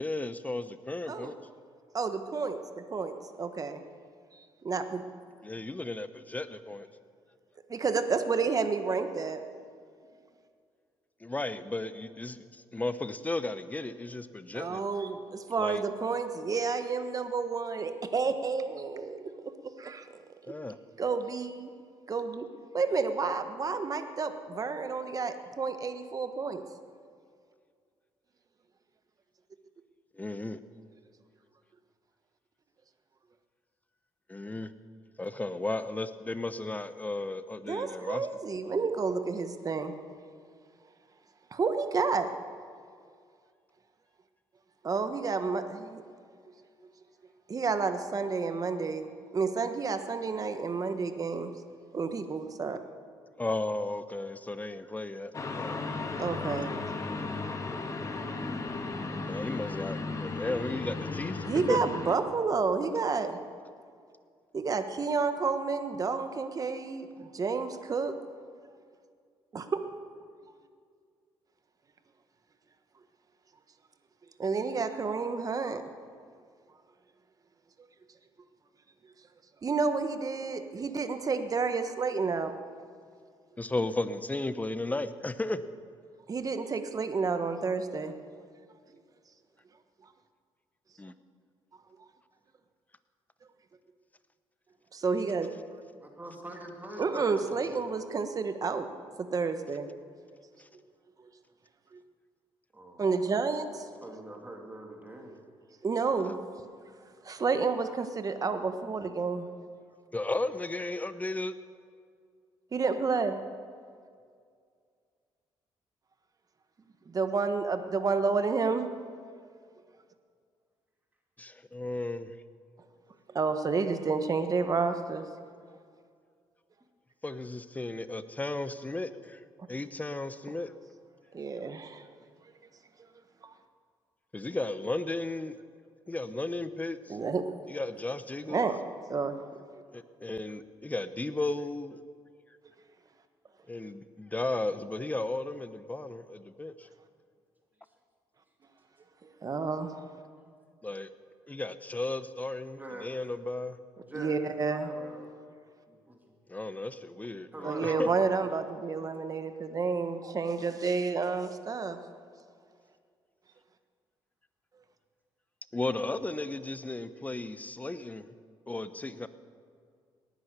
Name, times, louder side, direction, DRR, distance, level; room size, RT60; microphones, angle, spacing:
voice 1, 0.0-1.4 5.4-6.9 11.2-14.8 15.6-15.8 20.5-20.8 30.2-30.6 34.3-34.7 35.2-38.3 53.4-55.8 59.3-61.8 83.6-85.6 91.0-91.1 110.1-111.5 121.4-122.3 127.2-129.4 129.7-130.7 134.3-135.6 136.1-137.2 137.7-138.7 139.9-142.0 143.7-146.9 150.8-151.1 151.5-153.8 156.5-158.1 165.7-168.4 168.7-169.3, left 2 dB, 15° left, 13 dB, 0.8 m, -34 dB
voice 2, 1.9-3.8 4.3-5.0 7.7-9.4 14.5-19.5 19.8-20.2 20.4-20.5 21.0-21.7 22.1-22.4 22.7-26.6 37.7-39.9 41.5-42.3 44.8-46.0 47.5-51.5 51.9-52.8 56.2-56.8 58.5-58.6 61.5-63.4 64.5-68.1 69.5-69.8 74.4-75.8 79.6-82.5 86.3-88.1 94.9-95.5 97.0-98.9 99.2-99.9 101.2-101.3 101.9-102.0 103.0-103.9 105.8-106.4 107.2-109.5 112.7-113.4 117.1-118.9 123.3-125.3 131.3-132.0 133.4-133.5 137.1-137.5 138.5-138.8 139.1-139.4 149.2-150.0 154.1-154.9 157.6-162.0, right 4 dB, 40° right, 9 dB, 1.3 m, -30 dB
sound 1, 55.3-62.2, left 3 dB, 35° left, 1.6 m, -35 dB
voice 3, 96.0-97.6 102.7-103.1 104.0-105.4 152.8-153.1 154.1-154.4 154.7-155.3 155.9-156.3 157.5-158.3, right 1 dB, 20° right, 2 dB, 2.7 m, -43 dB
18.0 x 10.5 x 6.8 m, 2.2 s
cardioid pair, 85°, 10 cm